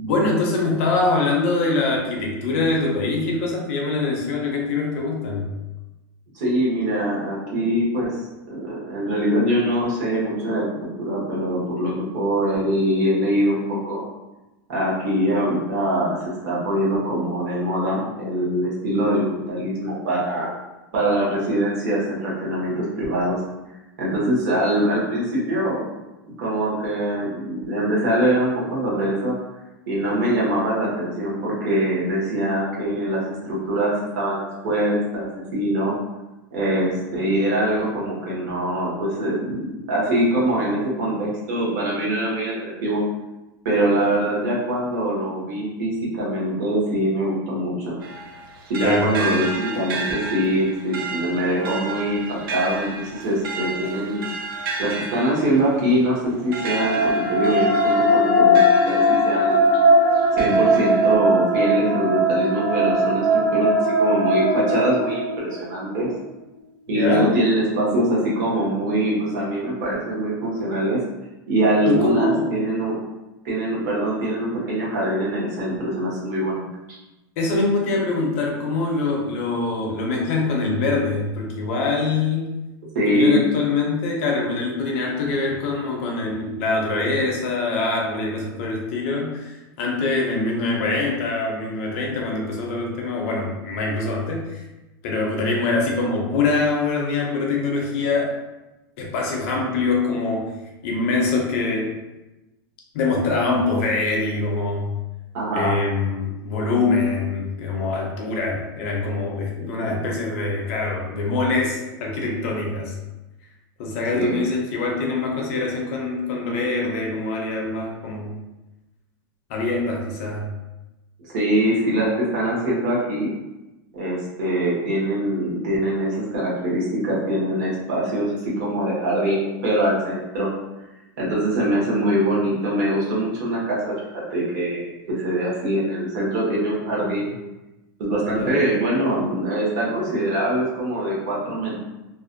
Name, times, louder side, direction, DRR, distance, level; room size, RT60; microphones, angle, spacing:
voice 1, 0.0-5.5 48.8-49.1 66.9-67.3 71.9-72.7 77.4-82.5 83.0-94.6 95.0-98.4 99.0-100.6 100.8-102.0 102.9-104.9 105.5-112.9 113.8-118.3 119.5-120.5 138.3-138.6, left 3 dB, 35° left, -1 dB, 0.4 m, -24 dB
voice 2, 6.3-8.2 8.5-10.7 11.0-14.0 14.7-20.5 20.9-23.4 24.0-25.9 26.4-29.4 29.9-35.9 36.5-43.0 43.6-48.0 48.7-54.3 54.8-59.0 59.2-59.6 60.3-66.1 66.9-71.0 71.5-73.0 73.4-76.7 82.9-83.4 105.3-105.8 109.6-110.1 114.1-114.4 121.2-123.3 123.9-130.5 131.2-137.3 138.0-141.8, right 1 dB, 50° right, -6 dB, 0.9 m, -23 dB
sound 1, 48.0-59.7 60.2-61.1, right 4 dB, 65° right, 0.4 m, -32 dB
sound 2, 56.5-65.8, equal, 10° right, 0.6 m, -19 dB
2.4 x 2.1 x 2.5 m, 1.0 s
supercardioid pair, 180°, 12 cm